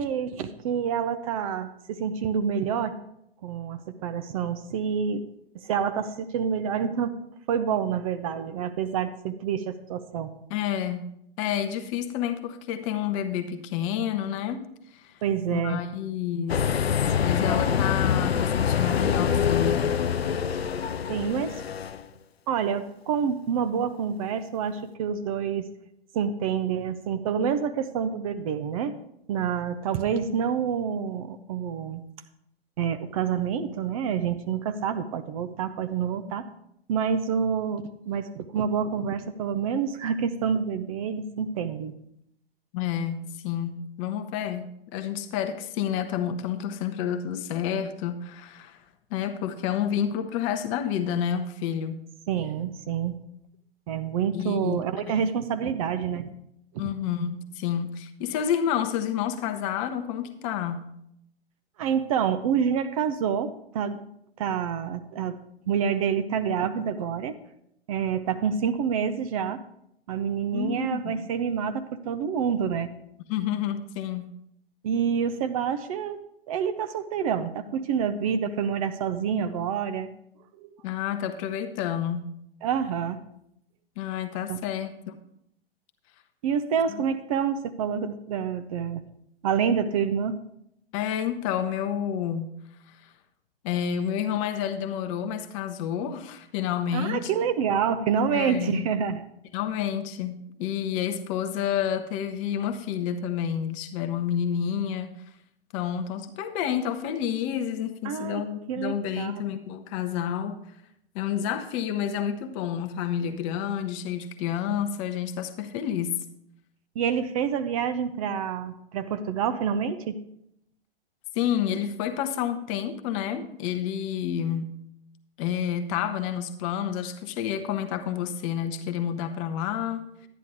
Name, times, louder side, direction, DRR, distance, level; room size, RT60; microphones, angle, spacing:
voice 1, 0.0-2.9 3.4-5.2 5.5-7.2 7.5-10.3 15.2-15.8 21.1-21.5 22.5-25.7 26.1-28.9 29.3-32.0 32.8-36.5 36.9-41.9 52.3-53.2 53.9-56.3 61.8-63.5 63.7-64.1 64.4-65.4 65.7-67.4 67.9-69.6 70.1-72.9 74.8-76.2 76.5-80.1 80.6-80.7 82.6-83.2 84.5-84.6 86.4-89.0 89.4-90.4 96.9-99.2 108.0-108.4 108.7-109.4 117.0-120.2, right 7 dB, 35° right, 10 dB, 0.6 m, -27 dB
voice 2, 10.5-11.1 11.4-14.7 14.9-15.1 15.5-16.6 17.2-19.8 42.7-44.7 44.9-48.8 49.1-52.0 54.3-54.8 55.2-55.3 56.8-60.9 70.5-71.2 73.3-74.2 80.8-82.3 84.0-85.1 86.9-87.0 90.9-92.5 93.0-93.1 93.6-97.5 98.3-98.9 99.5-105.1 105.7-110.7 111.1-116.1 121.3-124.7 125.4-130.3, left 9 dB, 35° left, 8 dB, 0.8 m, -29 dB
sound 1, 16.5-22.1, left 8 dB, 80° left, 0.5 m, -25 dB
11.0 x 9.5 x 3.5 m, 0.76 s
figure-of-eight pair, 110°, 31 cm